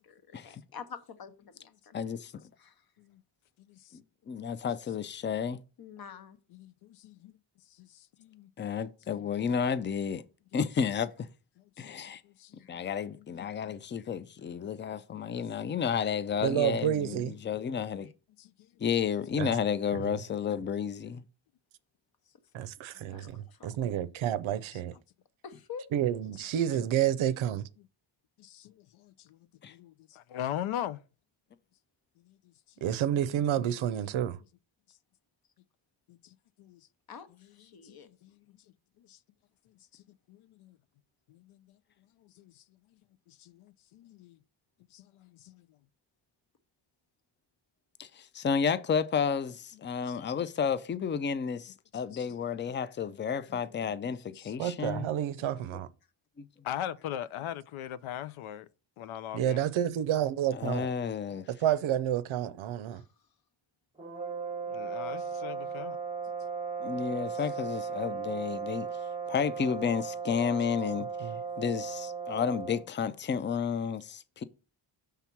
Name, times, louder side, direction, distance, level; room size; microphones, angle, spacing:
voice 1, 0.0-1.9 2.6-2.9 5.8-6.4 12.6-12.8 22.3-22.4 23.1-23.9 25.4-25.9 37.1-38.1 58.2-58.4 62.9-63.1, left 6 dB, 50° left, 0.8 m, -47 dB
voice 2, 1.9-2.5 3.9-5.6 8.6-10.2 10.5-11.3 11.8-12.2 12.7-18.1 18.8-21.2 29.6-29.7 48.0-55.1 56.4-56.5 60.5-61.5 66.8-68.9 69.3-71.3 71.6-74.4, left 7 dB, 25° left, 0.3 m, -32 dB
voice 3, 6.5-7.3 7.8-8.5 11.8-12.0 12.2-12.7 18.4-18.7 23.0-23.3 24.7-24.8 28.4-29.4 29.7-31.0 32.3-32.4 36.1-36.2 36.6-36.8 37.8-38.6 39.0-39.2 39.9-40.0 40.3-40.8 41.3-41.8 42.2-42.6 43.3-44.4 44.9-45.6 50.2-50.3 52.1-52.3 54.4-54.5 55.4-55.5 56.6-58.7 59.0-59.6 64.7-66.0, left 11 dB, 90° left, 0.5 m, -41 dB
voice 4, 16.4-17.4 19.4-19.5 22.5-24.9 25.9-27.6 32.8-34.4 54.6-55.9 59.3-60.9 61.6-63.0 71.2-71.4, right 11 dB, 80° right, 0.6 m, -29 dB
sound 1, 64.0-72.9, right 5 dB, 15° right, 0.7 m, -36 dB
5.7 x 3.5 x 5.9 m
wide cardioid pair, 125°, 48 cm